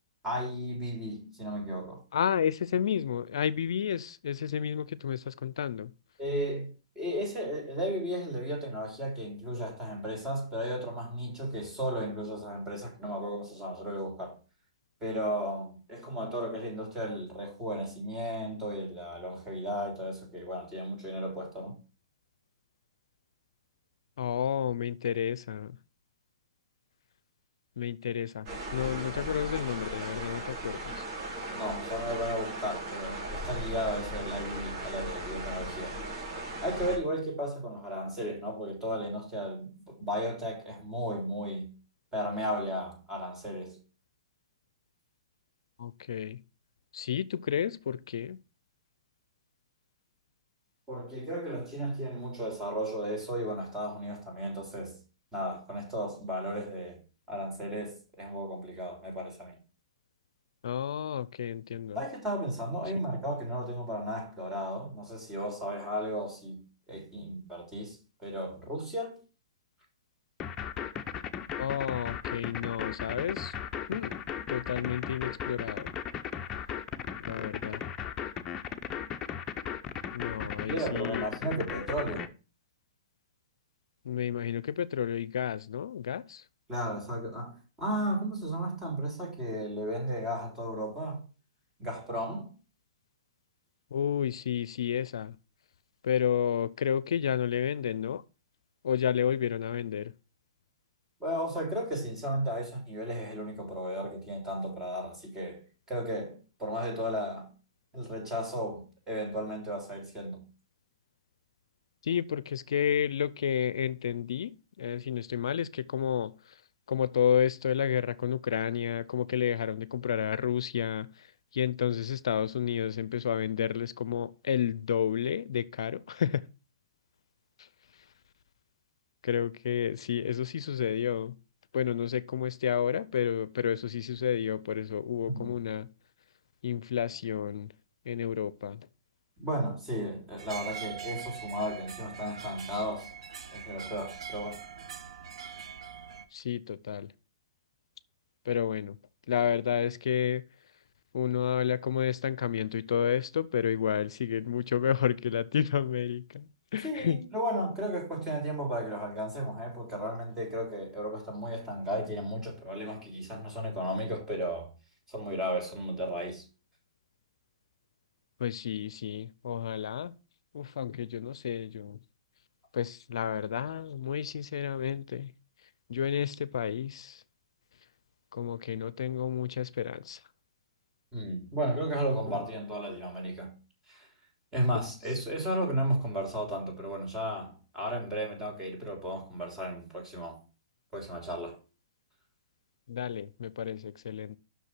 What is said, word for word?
I B B, si no me equivoco. Ah, es ese mismo. I B B es, es ese mismo que tú me estás contando. Eh, e- ese, el I B B es el de biotecnología que incluye a estas empresas, pero hay otro más nicho que solo incluye a esas empresas, que no me acuerdo cómo se llama, yo lo voy a buscar. Pero es como de todo lo que es la industria del rejuvenecimiento y la longevidad y todo eso, que bueno, tiene mucho dinero puesto, ¿no? Oh, me interesa, me interesa. No, no te acuerdas del nombre, de verdad no te acuerdas. No, ya me lo voy a buscar, pero está ligado a eso del I B B, a la de biotecnología. Hay que ver igual qué pasa con los aranceles, ¿no? Porque toda la industria del biotech es muy, muy permeable a aranceles. Ok. Sí, ¿tú crees? ¿Por qué? Porque creo que los chinos tienen mucho desarrollo de eso y bueno, Estados Unidos también, entonces, nada, con estos valores de aranceles es un poco complicado, me parece a mí. Ah, ok, entiendo. ¿Sabes qué estaba pensando? Hay un Sí. mercado que no lo tengo para nada explorado, no sé si vos sabés algo o si eh, invertís, pero Rusia, Oh, ok, no, ¿sabes? Mm, totalmente inexplorado, la verdad. No, ahí yeah, pero me sí, imagino que petróleo. me imagino que petróleo y gas, ¿no? ¿Gas? Claro, exacto. Ah, ah, ¿cómo se llama esta empresa que le vende gas a toda Europa? Gazprom. Uy, sí, sí, esa. Pero creo que ya no le venden, ¿no? O ya le volvieron a vender. Bueno, o sea, creo que sinceramente a esos niveles es el único proveedor que tiene tanto para dar, así que creo que por más de todo la, el rechazo, eventualmente va a seguir siendo. Sí, porque es que lo que entendí, eh, si no estoy mal, es que como, como todo esto de la guerra con Ucrania, como que le dejaron de comprar a Rusia y entonces Estados Unidos empezó a venderles como el doble de caro. Creo que sí, eso sí sucedió. Bueno, no sé cómo esté ahora, pero, pero eso sí sucedió, por eso hubo como Ujú. una inflación en Europa. Bueno, sí, eh, la verdad que eso sumado a que encima están estancados es de lo peor, pero bueno. Sí, total. Pero bueno, la verdad es que uno habla como de estancamiento y todo esto, pero igual siguen mucho mejor que Latinoamérica. Sí, pero bueno, creo que es cuestión de tiempo para que los alcancemos, ¿eh? Porque realmente creo que Europa está muy estancada y tiene muchos problemas que quizás no son económicos, pero son muy graves, son de raíz. Pues sí, sí, ojalá. Uf, aunque yo no sé, yo, pues la verdad, muy sinceramente, yo en este país como que no tengo mucha esperanza. Mm, Bueno, creo que es algo compartido en toda Latinoamérica. Es más, eso, eso es algo que no hemos conversado tanto, pero bueno, ya ahora en breve me tengo que ir, pero lo podemos conversar en próximo, próxima charla. Dale, me parece excelente.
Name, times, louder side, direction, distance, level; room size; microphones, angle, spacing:
voice 1, 0.2-2.0 6.2-14.4 15.0-21.8 31.5-36.0 36.6-41.7 42.1-43.8 50.9-55.0 55.3-57.0 57.3-59.6 61.9-69.2 80.6-82.3 86.7-91.2 91.8-92.5 101.2-107.5 107.9-110.5 135.3-135.5 139.4-143.1 143.5-144.6 156.8-164.7 165.1-166.4 181.1-183.5 183.9-184.1 184.5-190.4 190.9-191.5, equal, 15° right, 3.3 m, -34 dB
voice 2, 2.1-5.9 24.2-25.8 27.8-31.1 45.8-46.4 46.9-48.4 60.6-62.0 71.6-73.5 73.9-74.1 74.5-75.9 77.2-77.8 80.1-81.3 84.0-86.4 93.9-95.3 96.0-98.2 98.8-100.1 112.0-116.3 116.9-121.3 121.5-126.5 129.2-131.3 131.7-135.9 136.6-137.7 138.1-138.8 146.3-147.1 148.5-149.0 149.3-150.4 151.1-157.2 168.4-170.1 170.5-172.0 172.7-175.3 175.9-177.2 178.3-180.2 192.9-194.4, left 9 dB, 75° left, 0.4 m, -30 dB
sound 1, 28.5-37.0, right 1 dB, 40° right, 3.4 m, -38 dB
sound 2, 70.4-82.3, left 8 dB, 20° left, 0.6 m, -36 dB
sound 3, 140.4-146.3, right 7 dB, 80° right, 1.1 m, -42 dB
6.1 x 5.5 x 6.0 m
hypercardioid pair, 140°, 3 cm